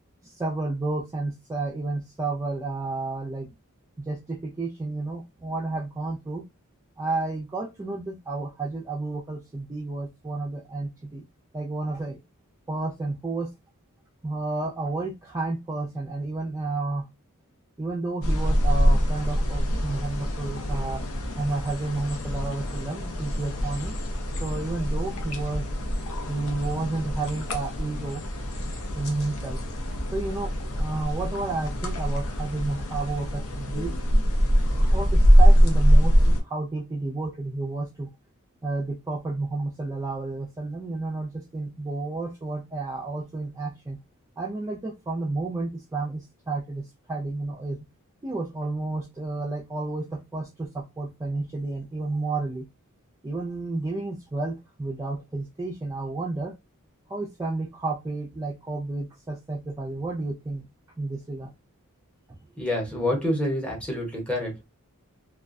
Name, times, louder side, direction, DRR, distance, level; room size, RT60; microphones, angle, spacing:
voice 1, 0.2-3.5 4.1-6.4 7.0-11.2 11.5-12.2 12.7-13.5 14.2-17.0 17.8-21.0 21.4-24.0 24.4-25.9 26.3-28.2 28.9-29.6 30.1-33.9 34.9-38.1 38.6-44.0 44.4-47.8 48.2-52.7 53.2-56.5 57.1-60.6 61.0-61.5, right 3 dB, 15° right, -2 dB, 0.3 m, -31 dB
sound 1, 18.2-36.4, equal, 70° left, 0.6 m, -23 dB
voice 2, 62.6-64.6, left 1 dB, 5° left, -1 dB, 0.8 m, -27 dB
2.3 x 2.2 x 2.5 m, 0.23 s
head